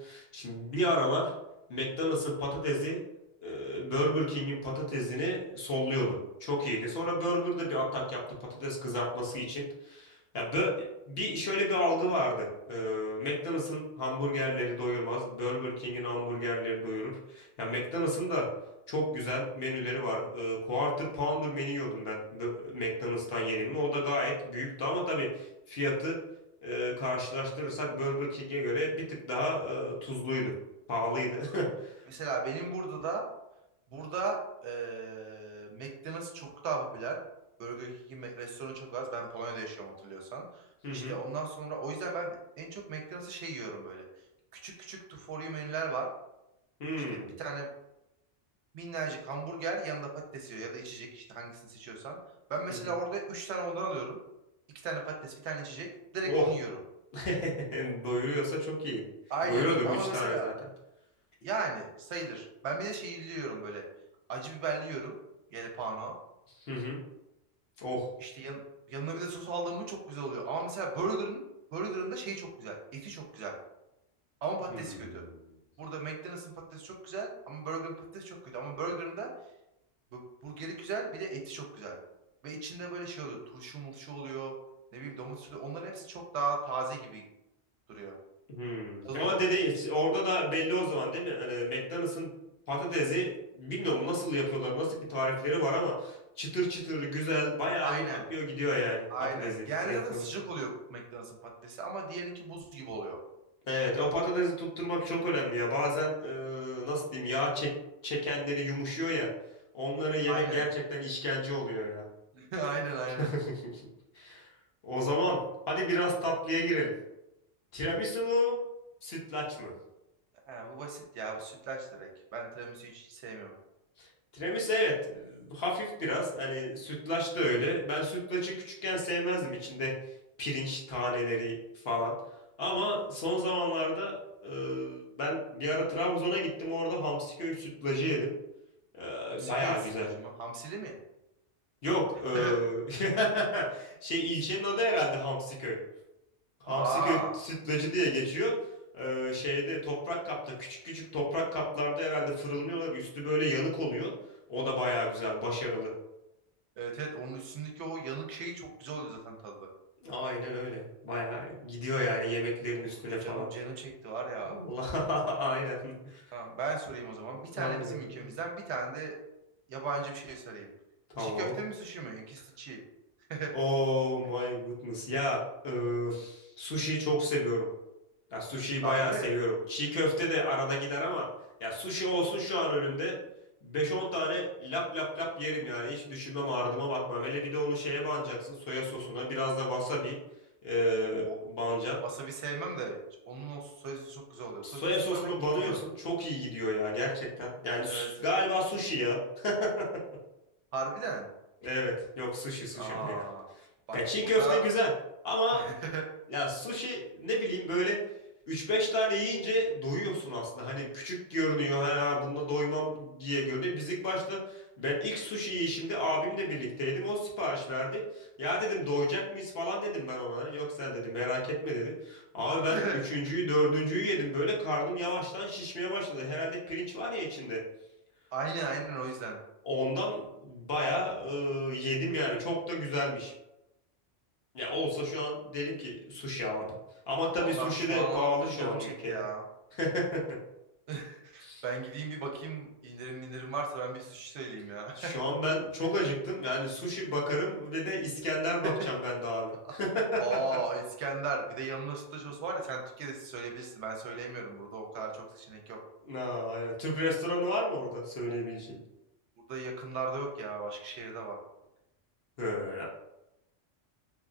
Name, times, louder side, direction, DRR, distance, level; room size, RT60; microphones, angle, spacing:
voice 1, 0.0-1.3 1.7-3.0 3.4-8.2 8.5-18.4 18.9-26.2 26.6-30.5 30.9-32.0 40.8-41.2 46.8-47.3 52.8-52.9 56.2-56.4 57.1-59.0 59.5-60.5 66.6-67.0 67.8-68.1 74.7-75.5 88.5-92.3 92.7-99.1 99.3-100.2 103.7-107.7 108.0-109.3 109.7-112.0 113.2-113.4 113.7-113.8 114.1-114.5 114.8-115.4 115.7-116.9 117.7-118.6 119.0-119.7 124.0-124.1 124.3-129.9 130.4-132.1 132.6-138.3 138.9-140.1 141.8-145.8 146.6-148.5 148.9-154.1 154.5-155.9 160.0-163.5 164.4-166.2 167.6-168.2 171.1-171.5 173.5-177.7 178.3-181.2 181.6-183.1 183.6-190.2 190.6-192.0 194.6-199.8 201.6-203.2 203.9-204.9 205.2-205.6 206.3-208.0 208.5-227.6 229.7-233.3 234.5-236.7 237.1-239.2 239.8-240.2 241.4-241.6 244.9-250.2 250.5-250.6 256.0-258.8 262.4-262.8, equal, 60° left, -3 dB, 0.9 m, -31 dB
voice 2, 32.1-33.2 33.9-37.2 37.6-44.0 44.5-46.1 47.1-47.7 48.7-52.2 52.5-54.2 54.8-55.9 56.1-56.8 59.3-60.5 61.4-63.8 64.3-65.1 65.5-66.1 68.2-68.6 68.9-71.4 71.7-73.6 74.4-75.2 75.8-79.3 80.1-82.0 82.4-84.5 84.9-87.2 87.9-88.1 89.0-89.5 97.8-98.2 99.1-103.2 110.3-110.6 112.3-113.3 120.5-123.6 139.4-140.9 142.3-142.6 142.9-143.0 146.6-147.3 156.8-159.7 162.7-162.8 163.2-164.6 166.3-169.2 169.7-170.7 171.2-172.8 173.3-173.5 178.8-179.3 190.9-191.4 192.0-193.0 193.3-195.8 197.8-198.1 200.7-201.3 202.8-203.5 203.9-204.0 204.4-204.6 205.5-206.0 222.5-223.0 223.2-223.3 228.3-229.4 237.4-239.4 240.9-245.2 248.6-248.7 250.2-255.8 258.3-258.6 259.5-261.4, right 4 dB, 75° right, 1 dB, 0.9 m, -37 dB
3.0 x 2.4 x 2.4 m, 0.89 s
omnidirectional pair, 1.2 m